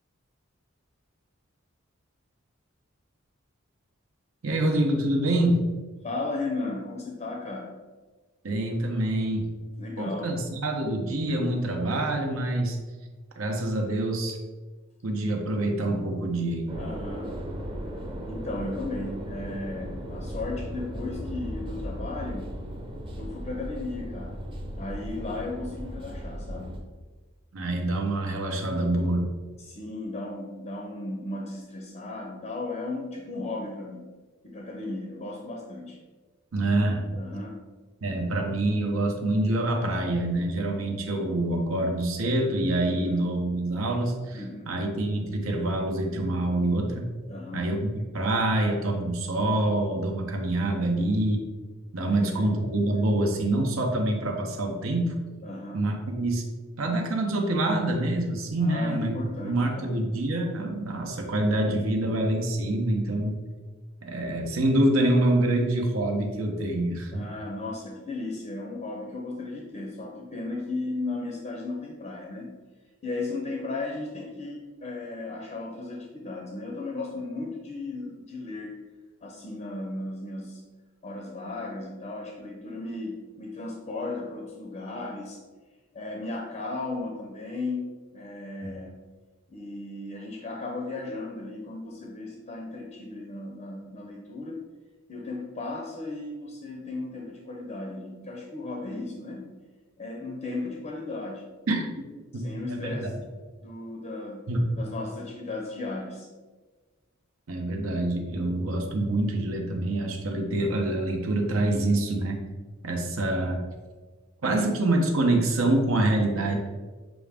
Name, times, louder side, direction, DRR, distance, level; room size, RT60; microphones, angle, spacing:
voice 1, 4.4-5.6 8.4-9.4 10.0-12.8 13.4-14.4 15.0-16.8 27.5-29.3 36.5-37.2 38.0-47.1 47.5-47.9 48.1-51.4 51.9-55.1 55.7-56.4 56.8-59.2 59.4-63.4 64.0-67.3 88.6-88.7 101.7-101.8 102.3-103.1 104.5-104.7 107.5-112.4 112.8-113.6 114.4-116.5, right 1 dB, 85° right, 2 dB, 0.7 m, -26 dB
voice 2, 6.0-7.7 9.8-10.3 16.7-17.3 18.3-22.5 23.2-24.4 24.7-26.8 29.6-34.1 34.4-36.0 37.1-37.6 42.8-43.2 44.3-44.7 47.3-47.7 52.1-52.6 55.4-55.8 58.6-60.0 67.1-72.5 73.0-78.7 79.2-80.6 81.0-85.4 85.9-88.9 89.5-94.6 95.1-99.5 100.0-101.5 102.3-103.2 103.6-104.5 104.7-106.3 116.4-116.5, left 2 dB, 35° left, 0 dB, 0.5 m, -35 dB
sound 1, 16.7-26.8, equal, 25° right, 0.7 m, -36 dB
6.0 x 2.5 x 3.4 m, 1.3 s
head